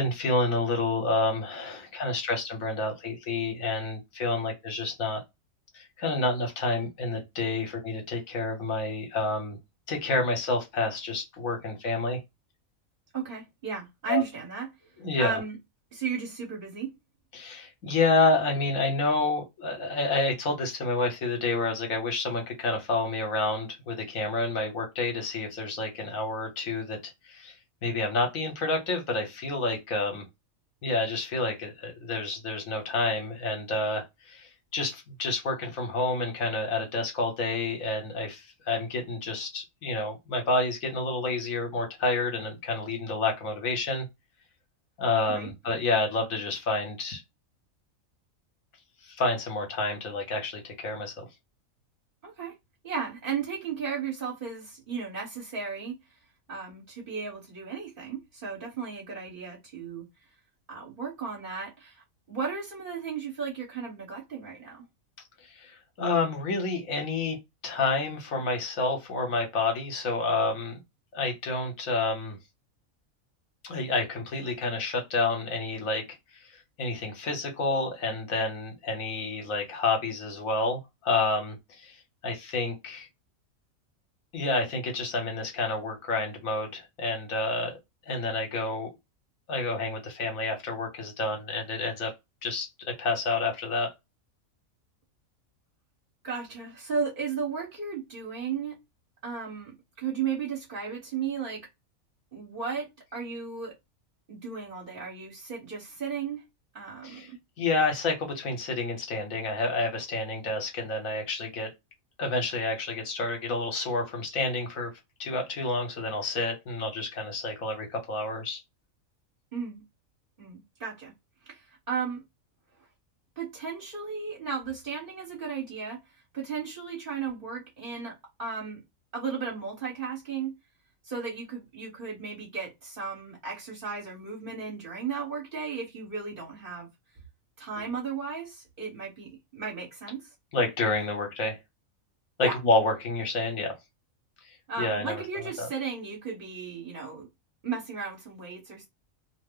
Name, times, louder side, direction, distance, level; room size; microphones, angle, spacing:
voice 1, 0.0-5.2 5.7-9.6 9.9-12.2 14.1-14.2 15.0-15.4 17.3-27.0 27.2-27.5 27.8-30.3 30.8-44.1 45.0-47.2 49.0-51.3 65.6-67.4 67.6-70.8 71.1-72.4 73.6-76.0 76.5-82.0 82.2-83.1 84.3-87.8 88.1-88.9 89.5-92.1 92.4-93.9 107.0-107.3 107.6-111.7 112.2-114.9 115.2-118.6 140.5-141.6 142.4-143.7 144.4-145.2 145.6-145.7, left 3 dB, 75° left, 1.4 m, -29 dB
voice 2, 13.1-14.7 15.2-15.6 15.9-16.9 45.3-45.5 52.2-52.5 52.8-56.0 56.5-60.0 60.7-64.9 96.2-98.8 99.2-101.7 102.3-103.7 104.3-106.4 106.7-107.4 119.5-119.8 120.4-121.1 121.5-122.2 123.4-126.0 126.3-128.8 129.1-130.5 131.0-136.9 137.6-140.3 142.4-142.5 144.7-147.3 147.6-148.9, right 6 dB, 35° right, 1.2 m, -35 dB
2.9 x 2.0 x 3.5 m
omnidirectional pair, 1.4 m